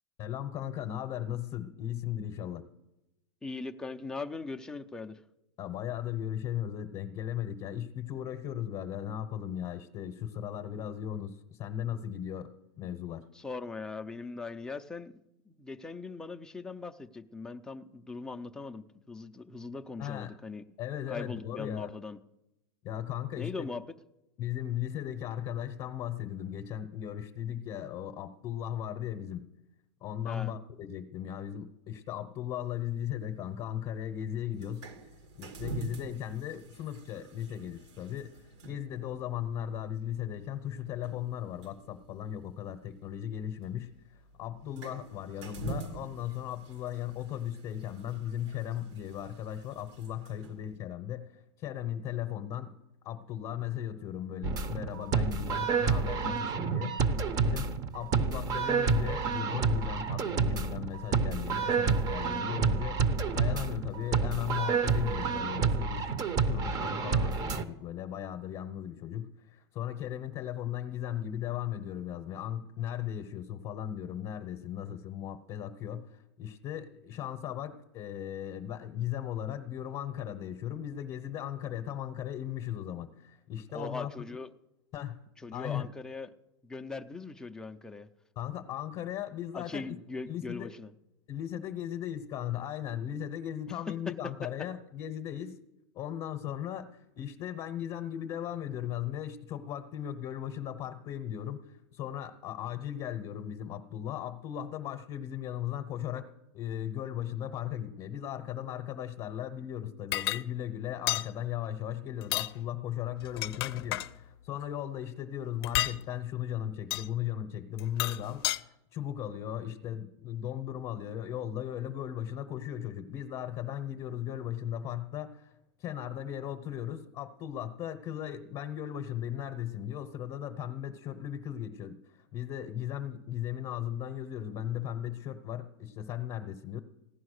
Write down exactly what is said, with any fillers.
Selam kanka, ne haber? Nasılsın? İyisindir inşallah. İyilik kanki ne yapıyorsun? Görüşemedik bayağıdır. Ya bayağıdır görüşemiyoruz, evet, denk gelemedik ya. İş güç uğraşıyoruz be aga. Ne yapalım ya? İşte şu sıralar biraz yoğunuz. Sende nasıl gidiyor mevzular? Sorma ya benim de aynı. Ya sen geçen gün bana bir şeyden bahsedecektin. Ben tam durumu anlatamadım. Hızlı, hızlı da Ha, konuşamadık. Hani evet evet, kaybolduk bir doğru anda ya. ortadan. Ya kanka Neydi o işte muhabbet? bizim lisedeki arkadaştan bahsediyordum. Geçen görüştüydük ya, o Abdullah vardı ya bizim. Ondan Ha. bahsedecektim ya. Bizim işte Abdullah'la biz lisede kanka Ankara'ya geziye gidiyoruz. İşte gezideyken de sınıfça lise gezisi tabii. Gezide de o zamanlar daha biz lisedeyken tuşlu telefonlar var. WhatsApp falan yok, o kadar teknoloji gelişmemiş. Abdullah var yanımda. Ondan sonra Abdullah yan otobüsteyken ben, bizim Kerem diye bir arkadaş var. Abdullah kayıtlı değil Kerem'de. Kerem'in telefondan Abdullah'a mesaj atıyorum böyle. Merhaba, ben Gizem. Ne haber, nasılsın diye. Bizim Abdullah da görünce bu Gizem hatta Gizem'den mesaj geldiğini, S M S geldiğini görünce dayanamıyor tabii. Hemen muhabbete giriyor işte, böyle sevişip konuşmaya falan başlıyor çocuk böyle. Bayağıdır yalnız bir çocuk. Sonra Kerem'in telefondan Gizem gibi devam ediyorum yazmaya. An- nerede yaşıyorsun falan diyorum. Neredesin, nasılsın, muhabbet akıyor. İşte şansa bak, eee, ben Gizem olarak diyorum Ankara'da yaşıyorum. Biz de Gezi'de Ankara'ya, tam Ankara'ya inmişiz o zaman. İşte Oha ondan sonra çocuğu heh, çocuğu aynen. Ankara'ya gönderdiniz mi çocuğu Ankara'ya? Kanka Ankara'ya biz A, zaten is- Şey gö lisede Gölbaşı'na. lisede Gezi'deyiz kanka. Aynen, lisede Gezi, tam indik Ankara'ya. Gezi'deyiz. Ondan sonra işte ben Gizem gibi devam ediyorum yazmaya. İşte çok vaktim yok, Gölbaşı'nda parktayım diyorum. Sonra "A- acil gel" diyorum bizim Abdullah. Abdullah da başlıyor bizim yanımızdan koşarak e, Gölbaşı'nda parka gitmeye. Biz arkadan arkadaşlarla, biliyoruz tabii olayı, güle güle arkadan yavaş yavaş geliyoruz. Abdullah koşarak Gölbaşı'na gidiyor. Sonra yolda işte diyoruz marketten şunu canım çekti, bunu canım çekti, bunları da al. Çubuk alıyor, işte dondurma alıyor. Yolda öyle göl başına koşuyor çocuk. Biz de arkadan gidiyoruz göl başında parkta. Kenarda bir yere oturuyoruz. Abdullah da kıza ben göl başındayım neredesin diyor. O sırada da pembe tişörtlü bir kız geçiyor. Biz de Gizem Gizem'in ağzından yazıyoruz. Bende pembe tişört var. İşte sen neredesin diyor.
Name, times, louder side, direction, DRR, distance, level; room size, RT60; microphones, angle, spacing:
voice 1, 0.2-2.6 5.6-12.5 12.8-13.2 20.0-20.3 20.8-21.9 22.8-23.7 24.4-29.5 30.0-34.9 35.3-38.3 38.6-43.9 44.4-51.3 51.6-52.7 53.0-63.0 63.3-84.1 84.9-85.2 85.5-85.9 88.4-90.0 90.3-90.7 91.3-95.6 95.9-125.5 125.8-136.8, left 10 dB, 30° left, 6 dB, 0.9 m, -37 dB
voice 2, 3.4-5.2 13.3-15.1 15.5-20.6 21.1-22.2 23.4-23.8 30.3-30.5 83.7-84.5 85.4-86.3 86.6-88.1 89.5-90.9 93.9-94.7, left 3 dB, 5° left, 5 dB, 0.5 m, -40 dB
sound 1, 32.5-50.8, right 3 dB, 80° right, 1.9 m, -47 dB
sound 2, 54.4-67.6, right 5 dB, 25° right, 0.8 m, -29 dB
sound 3, 110.1-110.4 111.1-111.3 112.2-112.5 113.2-114.1 115.6-116.0 116.9-117.1 117.8-118.6, left 16 dB, 60° left, 0.6 m, -31 dB
16.0 x 10.5 x 6.5 m, 0.91 s
supercardioid pair, 155°, 14 cm